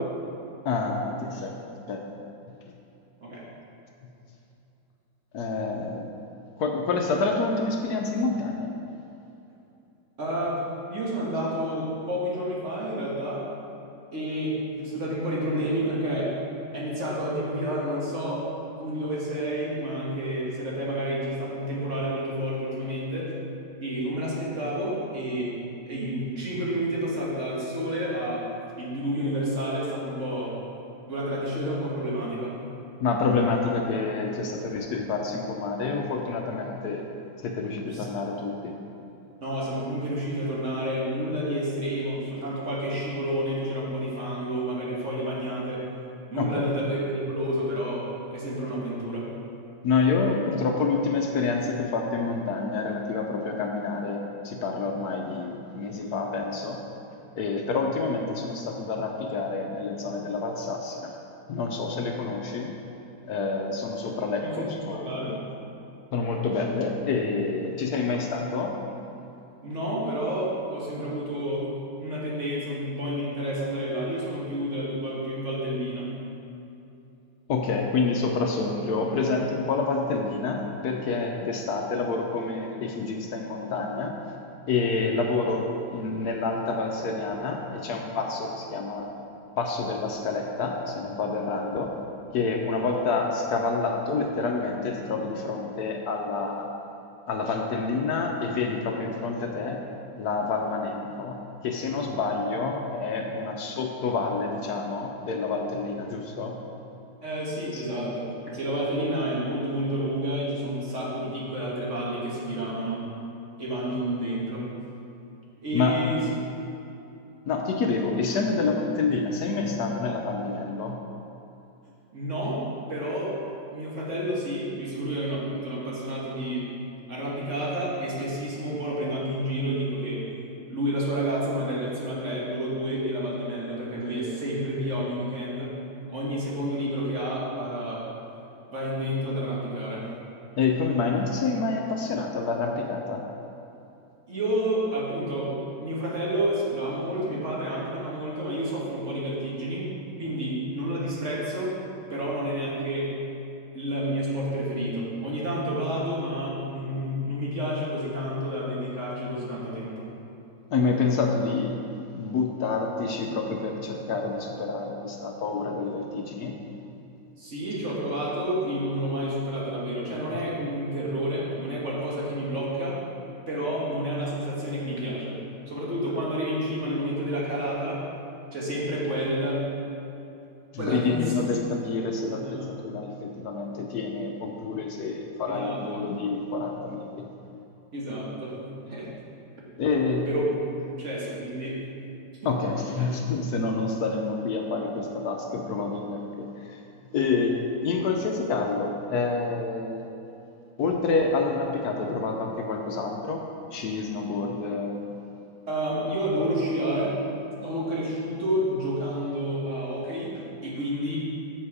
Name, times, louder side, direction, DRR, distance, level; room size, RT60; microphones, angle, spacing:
voice 1, 0.6-1.6 1.9-2.1 2.7-2.8 5.3-6.1 6.6-8.7 33.0-37.1 37.4-38.8 46.4-46.8 49.8-56.8 57.4-61.1 61.5-62.8 63.2-65.4 66.1-68.8 77.5-84.2 84.7-89.1 89.6-92.0 92.3-96.7 97.3-99.8 100.2-106.6 107.7-107.8 115.7-116.0 117.5-121.0 140.6-143.3 160.7-161.8 162.1-166.6 180.7-187.3 189.8-190.3 192.4-196.8 197.1-200.1 200.8-203.4 203.7-205.1, left 4 dB, 70° left, 2 dB, 1.1 m, -28 dB
voice 2, 10.2-13.5 14.1-16.3 16.7-18.4 18.8-23.4 23.8-25.5 25.9-28.5 28.8-30.6 31.1-32.5 37.9-38.1 39.4-45.9 46.3-49.3 64.4-65.3 69.6-71.7 72.0-76.1 107.2-113.0 113.6-114.7 115.6-116.2 122.1-122.6 122.9-123.4 123.7-126.7 127.1-130.3 130.7-135.7 136.1-138.1 138.7-140.1 144.3-149.9 150.2-151.8 152.1-153.1 153.7-160.1 167.4-173.0 173.5-175.4 175.7-178.0 178.5-179.6 180.8-181.2 182.3-182.7 185.5-186.0 187.9-188.6 188.8-189.1 190.3-190.4 190.9-191.8 193.0-193.1 193.4-193.5 205.7-207.2 207.6-211.2, equal, 45° right, -5 dB, 1.7 m, -30 dB
7.4 x 6.6 x 4.8 m, 2.8 s
omnidirectional pair, 1.9 m